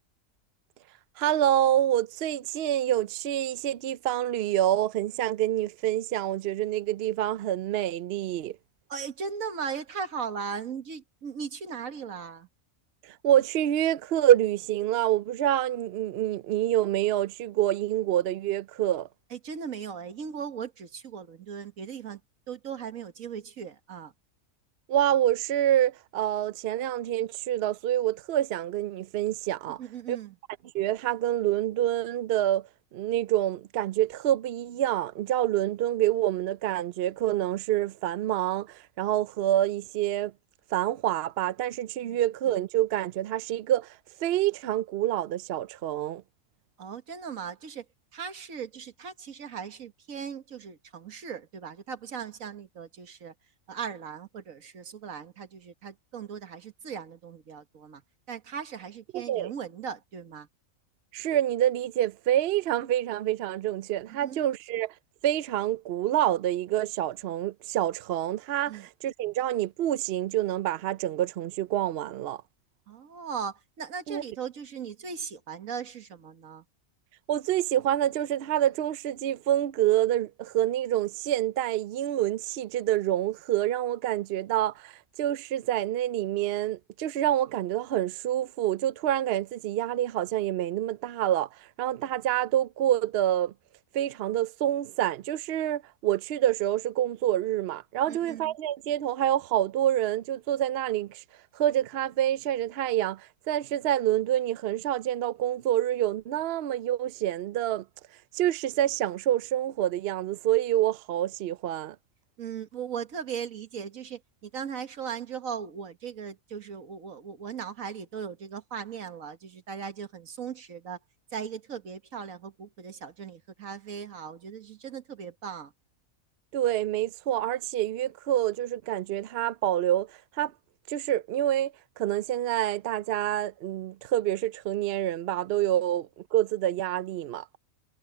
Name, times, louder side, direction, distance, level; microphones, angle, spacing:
voice 1, 1.2-8.6 13.0-19.1 24.9-29.8 30.1-30.2 30.7-40.3 40.7-46.2 59.1-59.5 61.1-64.9 65.2-72.4 74.1-74.2 77.3-93.5 93.9-101.2 101.5-107.8 108.3-112.0 126.5-130.5 130.9-137.6, right 12 dB, 65° right, 0.7 m, -27 dB
voice 2, 8.9-12.5 19.3-22.2 22.5-24.1 29.8-30.4 42.0-42.2 46.8-47.9 48.1-53.3 53.7-58.0 58.3-60.5 64.1-64.4 68.7-68.9 72.9-76.6 98.1-98.5 112.4-121.0 121.3-125.7, right 7 dB, 80° right, 1.8 m, -38 dB
omnidirectional pair, 1.4 m